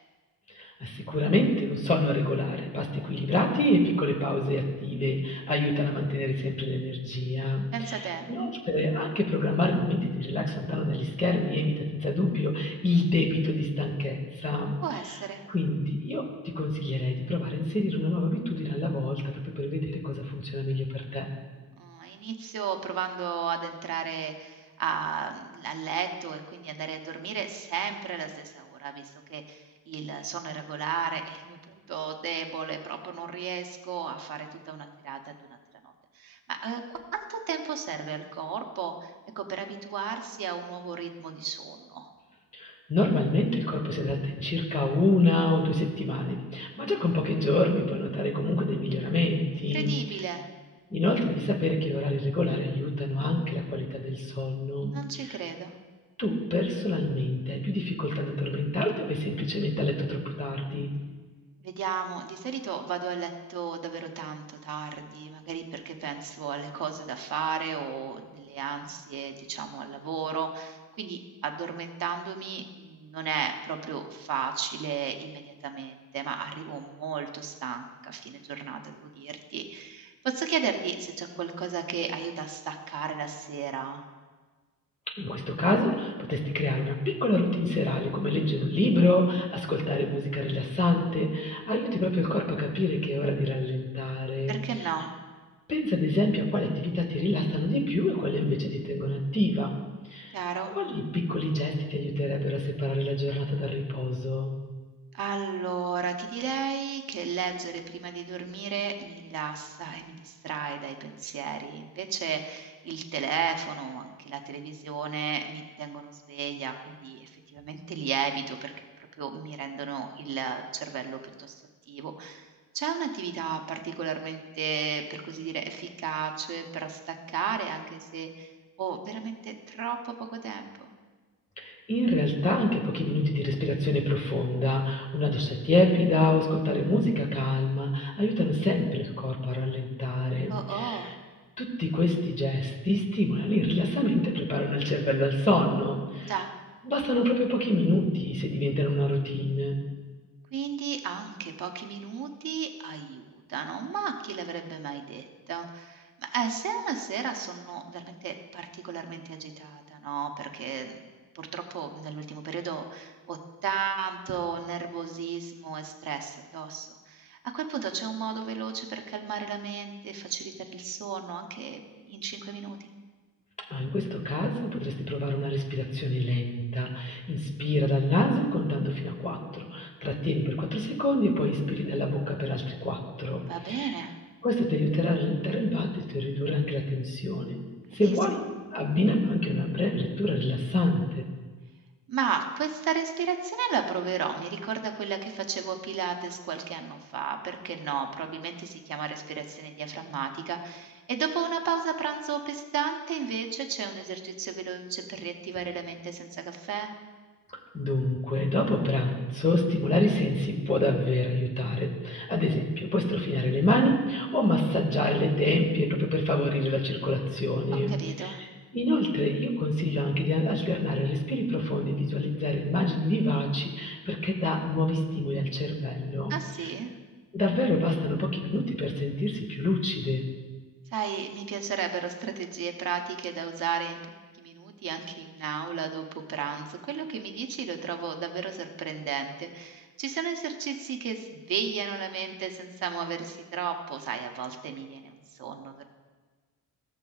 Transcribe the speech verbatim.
Sicuramente un sonno regolare, pasti equilibrati e piccole pause attive aiutano a mantenere sempre l'energia. Pensa te. Inoltre, anche programmare momenti di relax lontano dagli schermi evita senza dubbio il debito di stanchezza. Può essere. Quindi io ti consiglierei di provare a inserire una nuova abitudine alla volta proprio per vedere cosa funziona meglio per te. Mhmm, inizio provando ad entrare a mhmm, a letto e quindi andare a dormire sempre alla stessa ora, visto che il sonno irregolare è il mio punto debole, proprio non riesco a fare tutta una tirata durante la notte. Ma, ehm, quanto tempo serve al corpo, ecco, per abituarsi a un nuovo ritmo di sonno? Normalmente il corpo si adatta in circa una o due settimane, ma già con pochi giorni puoi notare comunque dei miglioramenti. Incredibile, Inoltre devi sapere che gli orari regolari aiutano anche la qualità del non sonno. ci credo. Tu personalmente hai più difficoltà ad addormentarti o vai semplicemente a letto troppo tardi? Vediamo, di solito vado a letto davvero tanto tardi, magari perché penso alle cose da fare o delle ansie, diciamo, al lavoro, quindi addormentandomi non è proprio facile immediatamente, ma arrivo molto stanca a fine giornata, devo dirti. Posso chiederti se c'è qualcosa che aiuta a staccare la sera? In questo caso potresti creare una piccola routine serale come leggere un libro, ascoltare musica rilassante, aiuti proprio il corpo a capire che è ora di rallentare. Perché no? Pensa ad esempio a quali attività ti rilassano di più e quali invece ti tengono attiva. Chiaro? Quali piccoli gesti ti aiuterebbero a separare la giornata dal riposo? Allora, ti direi che leggere prima di dormire mi rilassa e mi distrae dai pensieri, invece il telefono o anche la televisione mi tengono sveglia, quindi effettivamente li evito perché proprio mi rendono il cervello piuttosto attivo. C'è un'attività particolarmente, per così dire, efficace per staccare, anche se ho veramente troppo poco tempo? In realtà anche pochi minuti di respirazione profonda, una doccia tiepida o ascoltare musica calma aiutano sempre il corpo a rallentare. Oh oh. Tutti questi gesti stimolano il rilassamento e preparano il cervello al sonno. Già, Bastano proprio pochi minuti se diventano una routine. quindi anche pochi minuti aiutano, ma chi l'avrebbe mai detto? Ma eh, se una sera sono veramente particolarmente agitata, no? Perché purtroppo nell'ultimo periodo ho tanto nervosismo e stress addosso. A quel punto c'è un modo veloce per calmare la mente e facilitare il sonno, anche in cinque minuti. Ah, in questo caso potresti provare una respirazione lenta. Inspira dal naso contando fino a quattro, trattieni per quattro secondi e poi ispiri dalla bocca per altri quattro. Va bene? Questo ti aiuterà a rallentare il battito e ridurre anche la tensione. Se Sì, vuoi, sì. abbina anche una breve lettura rilassante. Ma questa respirazione la proverò, mi ricorda quella che facevo a Pilates qualche anno fa, perché no? Probabilmente si chiama respirazione diaframmatica. E dopo una pausa pranzo pesante, invece, c'è un esercizio veloce per riattivare la mente senza caffè? Dunque, dopo pranzo, stimolare i sensi può davvero aiutare. Ad esempio, puoi strofinare le mani o massaggiare le tempie proprio per favorire la Ho circolazione. capito. Inoltre, io consiglio anche di alternare respiri profondi e visualizzare immagini vivaci perché dà nuovi stimoli al Ah cervello. sì? Davvero bastano pochi minuti per sentirsi più lucide. Sai, mi piacerebbero strategie pratiche da usare in pochi minuti anche in aula dopo pranzo. Quello che mi dici lo trovo davvero sorprendente. Ci sono esercizi che svegliano la mente senza muoversi troppo, sai, a volte mi viene un sonno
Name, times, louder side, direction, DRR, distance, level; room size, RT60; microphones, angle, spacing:
voice 1, 0.5-14.8 15.1-15.2 15.5-21.3 42.5-50.2 50.9-55.4 56.2-61.0 85.2-94.9 95.7-99.7 100.1-100.4 100.7-104.5 131.6-141.1 141.6-146.4 146.8-149.8 173.7-183.9 184.4-187.7 187.9-188.4 188.7-191.3 207.7-226.3 226.6-226.7 227.3-230.3, left 1 dB, 20° left, 2 dB, 1.1 m, -27 dB
voice 2, 7.7-8.3 14.8-15.4 21.8-35.3 35.8-42.1 49.7-50.5 54.9-55.8 61.6-84.0 94.5-95.2 100.3-100.7 105.1-118.7 119.0-121.6 121.9-122.5 122.7-128.5 128.8-130.9 140.5-141.1 146.3-146.5 150.5-161.0 161.3-171.8 172.1-172.8 183.5-184.2 188.0-188.1 192.1-206.9 217.7-218.5 226.3-226.9 230.9-234.1 234.4-245.8, right 7 dB, 70° right, 5 dB, 0.8 m, -34 dB
15.5 x 6.8 x 2.4 m, 1.4 s
wide cardioid pair, 160°, 36 cm